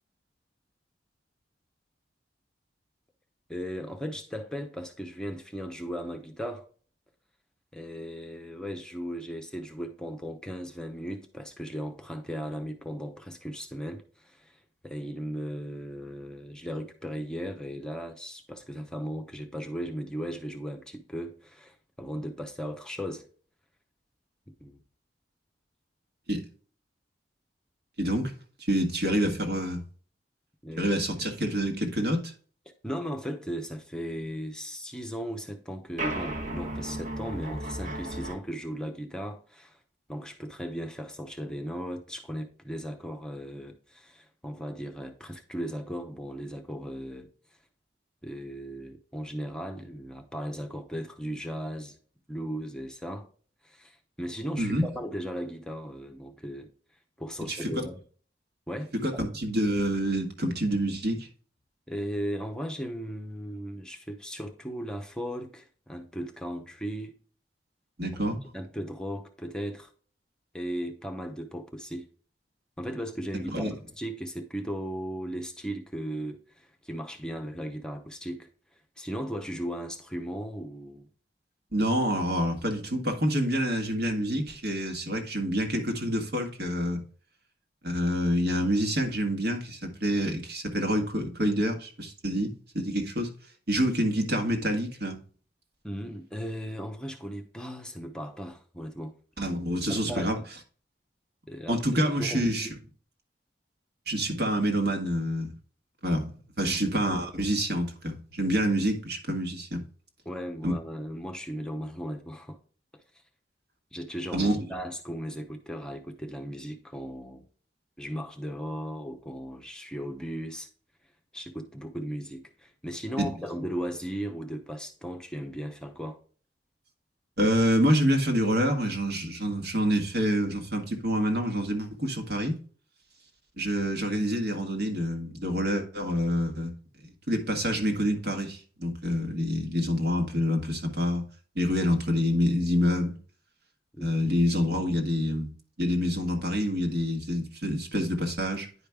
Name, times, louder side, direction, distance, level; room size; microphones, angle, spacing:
voice 1, 3.5-6.7 7.7-23.3 24.6-24.8 30.6-30.9 32.8-39.8 40.1-47.3 48.2-52.0 52.3-53.3 53.6-56.7 57.2-58.0 58.7-59.2 61.9-67.2 68.5-69.9 70.5-72.1 72.8-78.5 79.0-81.1 95.8-99.2 99.9-100.3 101.5-102.8 106.7-107.0 110.2-112.6 113.9-117.5 118.0-120.7 121.3-126.2 144.0-144.4, equal, 5° left, 0.7 m, -37 dB
voice 2, 28.0-28.3 28.6-29.8 30.8-32.3 54.6-54.8 57.5-57.8 59.0-61.3 68.0-68.4 73.5-73.7 81.7-87.0 87.8-93.3 93.7-95.2 99.4-100.4 101.7-102.7 104.1-105.5 106.0-106.3 106.6-109.8 110.6-110.7 114.3-114.6 123.2-123.3 127.4-132.6 133.6-136.7 137.3-141.2 141.5-143.2 144.0-145.5 145.8-148.7, equal, 65° right, 1.7 m, -27 dB
sound 1, 36.0-38.4, right 1 dB, 45° right, 1.2 m, -34 dB
10.0 x 5.2 x 2.3 m
head